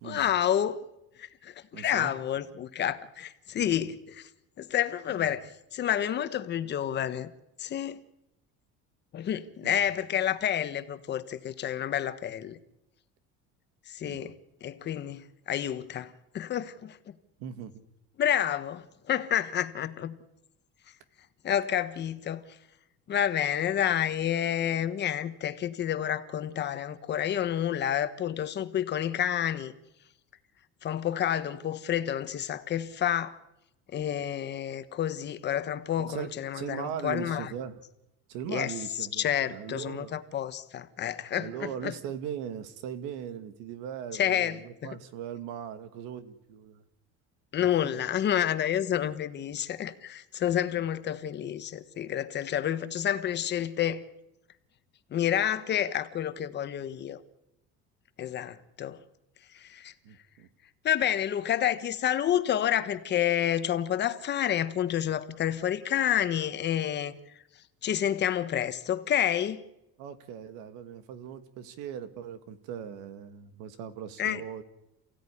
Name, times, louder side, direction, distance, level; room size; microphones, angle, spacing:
voice 1, 0.0-0.9 1.2-4.3 4.6-5.4 5.7-7.3 7.6-8.0 9.1-12.6 13.9-14.3 14.6-15.2 15.5-17.1 18.2-20.2 21.4-22.4 23.1-29.7 30.8-33.4 33.9-37.5 38.5-38.7 39.2-41.9 44.1-44.6 47.5-54.0 55.1-57.2 58.2-59.0 59.5-59.9 60.8-67.2 67.8-69.6 74.2-74.4, left 10 dB, 35° left, 1.3 m, -29 dB
voice 2, 1.7-2.1 3.6-3.7 5.1-5.3 9.6-9.8 14.1-14.2 17.4-17.8 36.0-37.8 38.3-40.1 41.4-46.8 47.6-48.0 50.7-50.9 60.0-60.5 70.0-74.6, right 9 dB, 85° right, 2.3 m, -39 dB
28.5 x 16.0 x 9.9 m
cardioid pair, 160°, 30 cm